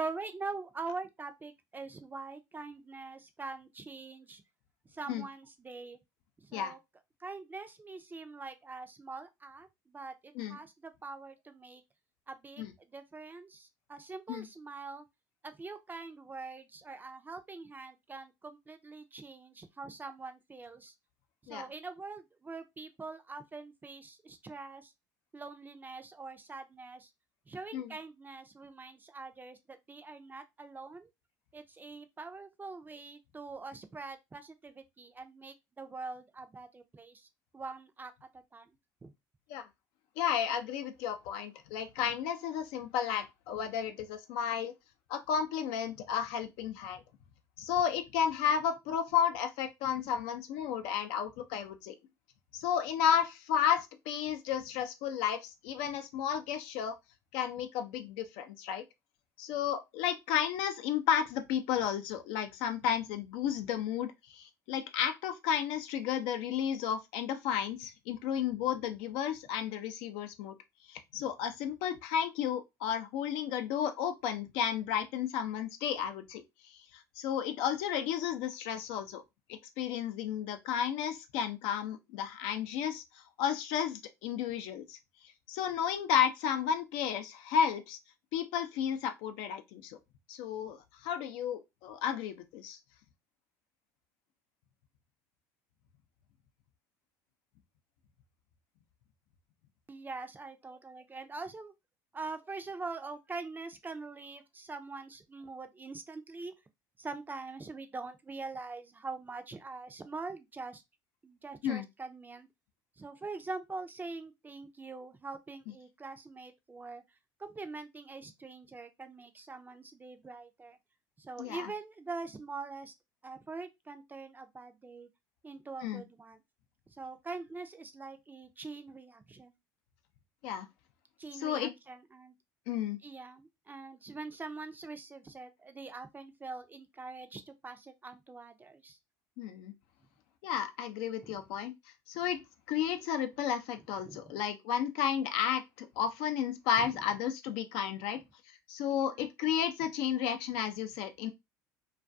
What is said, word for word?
So right now our topic is why kindness can change Hmm. someone's day. Yeah. So k- kindness may seem like a small act, but it Hmm. has the power to make a big Hmm. difference. A simple Hmm. smile, a few kind words, or a helping hand can completely change how someone feels. So Yeah. in a world where people often face stress, loneliness, or sadness, showing Hmm. kindness reminds others that they are not alone. It's a powerful way to uh, spread positivity and make the world a better place, one act at a time. Yeah. Yeah, I agree with your point. Like, kindness is a simple act, whether it is a smile, a compliment, a helping hand. So, it can have a profound effect on someone's mood and outlook, I would say. So, in our fast paced, stressful lives, even a small gesture can make a big difference, right? So, like, kindness impacts the people also. Like, sometimes it boosts the mood, like act of kindness trigger the release of endorphins, improving both the giver's and the receiver's mood. So a simple thank you or holding a door open can brighten someone's day, I would say. So it also reduces the stress also. Experiencing the kindness can calm the anxious or stressed individuals. So knowing that someone cares helps people feel supported, I think so. So how do you uh, agree with this? Yes, I totally agree. And also, uh, first of all, oh, kindness can lift someone's mood instantly. Sometimes we don't realize how much a small gest- Hmm. gestures can mean. So, for example, saying thank you, helping a classmate, or complimenting a stranger can make someone's day brighter. So, Yeah. even the smallest effort can turn a bad day into a Hmm. good one. So, kindness is like a chain reaction Yeah. chain So it reaction and mm, yeah and when someone receives it they often feel encouraged to pass it on to others. hmm. Yeah, I agree with your point. So it creates a ripple effect also. Like one kind act often inspires others to be kind, right? So Yeah. it creates a chain reaction, as you said.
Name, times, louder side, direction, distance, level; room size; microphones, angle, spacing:
voice 1, 0.0-4.4 4.9-6.0 6.4-6.8 7.2-11.8 12.3-15.1 15.4-20.9 21.4-24.9 25.3-27.1 27.5-31.1 31.5-37.3 37.5-38.7 39.0-39.1 99.9-101.7 102.1-106.5 107.0-110.8 111.2-112.5 113.0-117.0 117.4-120.8 121.2-122.9 123.2-125.1 125.4-126.4 126.9-129.5 131.2-132.3 133.0-139.0 141.2-141.3 144.0-144.3 146.8-146.9 148.9-149.3, right 3 dB, 20° right, 0.4 m, -44 dB
voice 2, 40.2-44.7 45.1-47.0 47.6-52.0 52.5-57.0 57.3-58.8 59.4-70.5 70.9-79.2 79.5-83.0 83.4-85.0 85.5-88.0 88.3-90.0 90.3-92.8 111.6-111.8 121.4-121.7 125.8-126.0 130.4-130.7 131.4-131.7 132.7-133.0 139.4-139.7 140.4-141.7 142.1-142.4 142.7-148.2 148.7-151.3, left 8 dB, 70° left, 0.4 m, -32 dB
2.3 x 2.2 x 2.5 m
hypercardioid pair, 75°, 10 cm